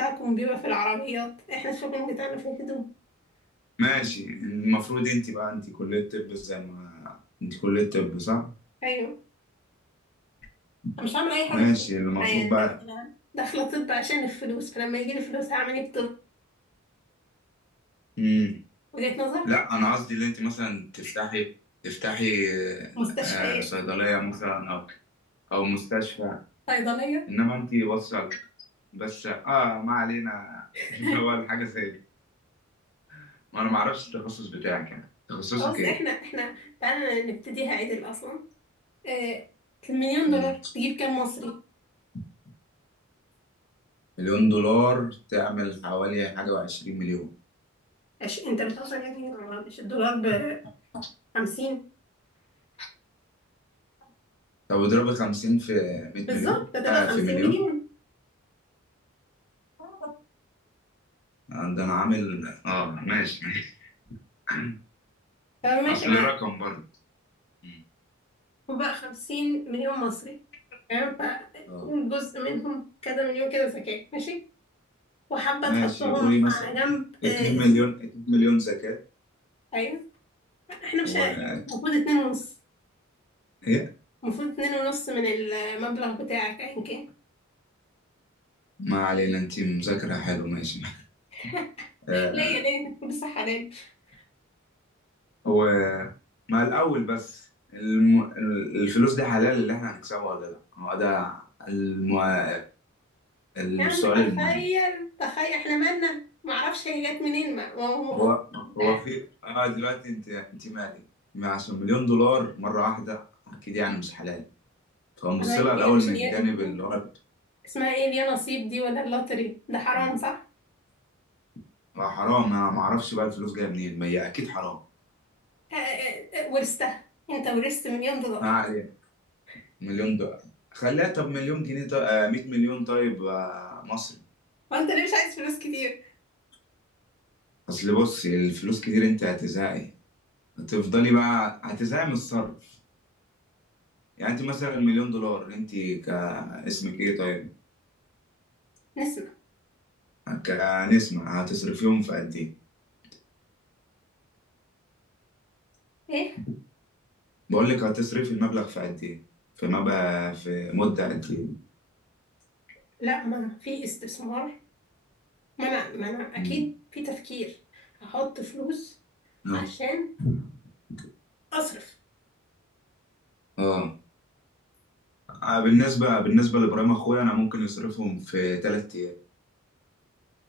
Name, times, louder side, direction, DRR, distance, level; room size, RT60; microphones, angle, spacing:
voice 1, 0.0-2.9 8.8-9.1 11.0-11.7 12.2-13.0 13.3-16.1 18.9-19.5 23.0-23.6 26.7-27.2 30.7-31.2 35.6-38.4 39.0-39.4 39.8-41.5 48.2-50.5 51.3-51.8 56.3-57.8 65.6-66.3 68.7-70.3 70.9-74.4 75.3-77.6 79.7-80.0 80.8-82.4 84.2-87.0 91.3-91.9 92.1-93.9 103.8-108.3 108.8-109.0 115.4-116.7 117.7-120.4 125.7-127.0 127.3-128.6 129.5-129.6 134.7-136.0 149.0-149.3 156.1-156.4 163.0-164.5 165.6-168.9 169.5-170.0 171.5-171.9, left 1 dB, 30° left, -1 dB, 0.9 m, -28 dB
voice 2, 3.8-7.1 7.4-8.5 11.5-12.7 18.2-18.6 19.4-21.4 21.8-22.9 23.2-24.8 25.5-26.3 27.3-28.3 28.9-32.0 33.1-33.3 33.5-35.0 35.3-35.9 40.3-40.5 44.2-47.2 54.7-56.6 56.9-57.6 59.8-60.1 61.5-63.9 64.5-64.7 65.9-66.8 67.6-67.8 71.7-71.9 75.7-76.6 77.2-79.0 81.0-81.6 83.6-83.8 88.8-90.9 91.4-91.5 92.1-92.6 95.4-96.1 96.5-97.4 97.7-101.4 101.7-102.6 103.5-104.6 108.2-108.4 108.8-109.2 109.4-111.0 111.3-113.2 113.5-114.4 115.2-117.0 120.0-120.1 121.9-124.8 128.4-128.8 129.8-130.3 130.7-134.1 137.7-139.9 140.7-142.4 144.2-147.4 150.3-152.5 157.5-159.1 159.6-161.5 166.4-166.6 169.4-169.6 170.2-170.4 173.6-173.9 175.4-179.1, left 1 dB, 60° left, 0 dB, 0.9 m, -26 dB
2.6 x 2.4 x 4.0 m, 0.31 s
head